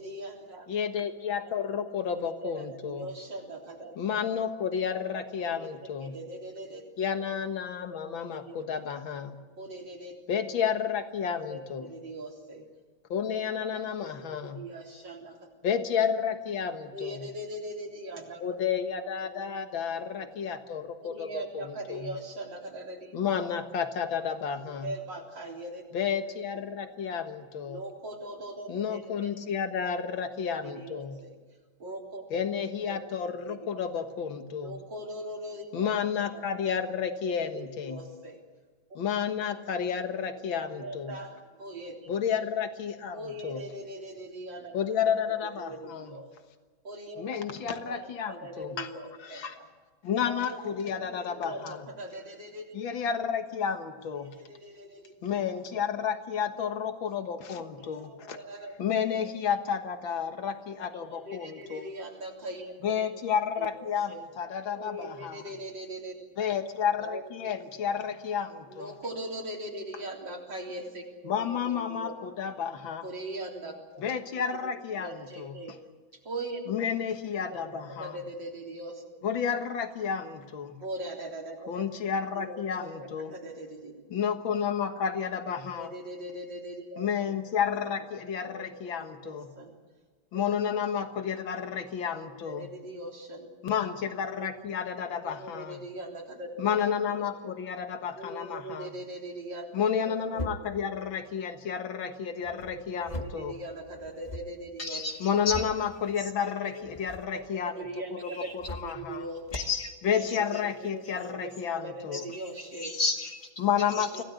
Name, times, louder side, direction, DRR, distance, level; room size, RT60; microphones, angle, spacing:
voice 1, 0.0-0.7 1.4-1.5 2.2-4.0 4.9-7.2 7.8-8.0 8.3-8.6 9.6-10.4 11.4-12.7 13.7-15.5 16.9-18.4 19.3-19.4 20.1-20.3 21.0-23.1 24.5-25.8 26.5-26.6 27.7-29.3 30.2-31.4 31.8-32.4 32.7-34.0 34.6-35.9 36.3-36.4 37.1-38.4 38.9-39.0 40.2-42.1 43.1-44.7 45.4-46.3 46.8-47.6 47.9-49.7 50.2-52.7 54.1-55.1 56.1-56.2 57.8-58.7 60.8-63.1 63.6-64.2 64.7-66.5 67.0-68.0 68.7-72.2 73.0-74.1 74.6-74.7 75.0-75.8 76.1-76.6 77.4-79.2 80.8-81.9 82.3-84.0 85.5-87.3 87.8-87.9 88.4-88.6 89.2-89.7 90.3-90.4 92.4-93.5 94.3-94.5 95.2-96.8 97.1-97.5 98.2-99.7 100.1-100.9 102.1-105.1 106.5-106.9 107.3-109.4 110.1-113.0 113.9-114.2, right 1 dB, 65° right, 0 dB, 4.2 m, -41 dB
voice 2, 0.7-3.1 4.0-6.2 7.0-9.4 10.3-11.9 13.1-14.7 15.6-17.3 18.4-22.2 23.1-24.9 25.9-27.8 28.7-31.2 32.3-34.8 35.7-38.0 39.0-41.2 42.1-43.6 44.7-46.2 47.2-48.9 49.2-49.6 50.0-51.8 52.7-54.4 55.2-58.4 58.8-61.8 62.8-65.4 66.4-68.9 71.3-73.1 74.0-75.6 76.7-78.2 79.2-80.8 81.7-83.3 84.1-85.9 87.0-89.5 90.3-92.7 93.6-95.8 96.6-98.9 99.7-103.5 105.2-107.9 108.1-109.2 110.0-112.2 113.6-114.2, left 7 dB, 80° left, 8 dB, 2.2 m, -31 dB
sound 1, 100.3-100.9 102.4-103.5 103.9-104.5 105.1-105.9 106.8-107.3 108.5-109.0 109.5-109.8, left 1 dB, 25° left, 1.3 m, -39 dB
voice 3, 104.8-105.6 108.3-108.5 109.5-110.6 111.0-111.2 112.1-112.2 112.8-113.5 114.0-114.1, left 3 dB, 40° left, 3 dB, 3.0 m, -33 dB
25.0 x 17.0 x 8.3 m, 1.4 s
omnidirectional pair, 2.1 m